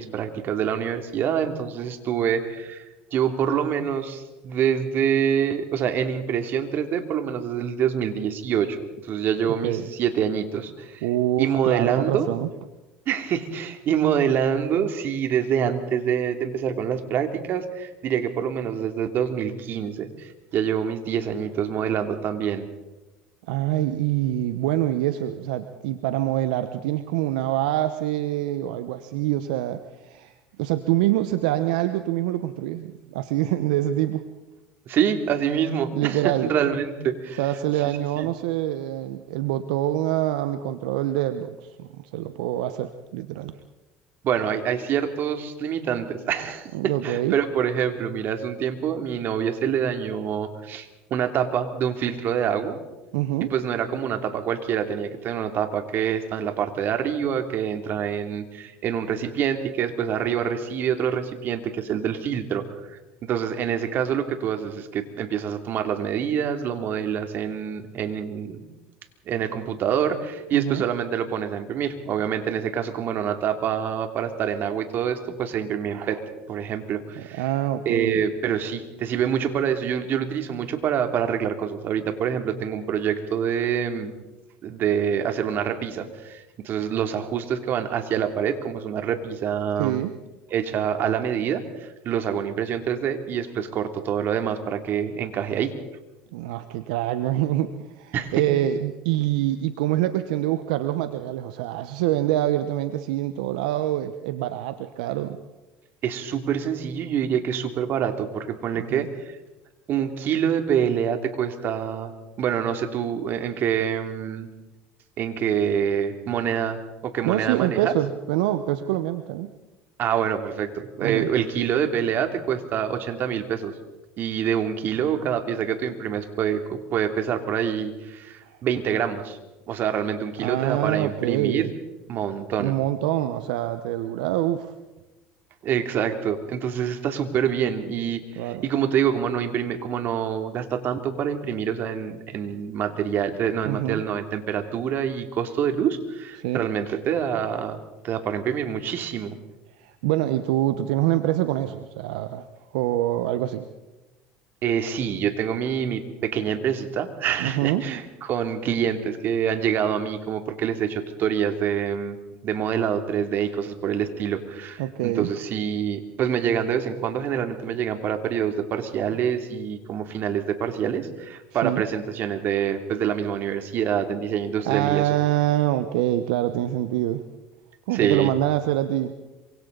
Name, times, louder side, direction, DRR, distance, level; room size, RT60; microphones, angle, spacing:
voice 1, 0.0-2.8 3.1-8.8 9.0-11.0 11.4-12.3 13.1-22.7 34.9-37.4 38.2-38.3 44.2-52.8 53.5-62.6 63.2-68.6 69.3-76.2 76.5-77.4 77.8-84.1 84.6-90.0 90.5-95.7 98.1-98.4 106.0-109.3 109.9-112.1 112.4-114.5 115.2-117.9 120.0-123.7 124.2-129.4 129.7-131.7 132.1-132.7 135.6-147.8 148.0-149.4 154.6-162.2 162.4-175.1 177.9-178.3, right 8 dB, 55° right, 6 dB, 2.9 m, -26 dB
voice 2, 11.0-12.5 23.5-30.3 30.6-34.2 35.9-36.5 37.4-43.5 46.7-47.3 53.1-53.5 70.5-70.9 77.2-78.2 89.8-90.1 96.3-105.4 108.8-109.1 117.2-119.5 121.0-121.3 130.4-131.7 132.6-134.7 138.4-138.7 143.6-144.0 146.4-146.6 149.8-152.4 152.7-153.7 157.4-157.9 164.8-165.3 171.5-171.8 174.6-177.2 177.9-179.2, right 14 dB, 80° right, 10 dB, 1.1 m, -25 dB
27.0 x 25.0 x 4.1 m, 1.1 s
hypercardioid pair, 75°, 4 cm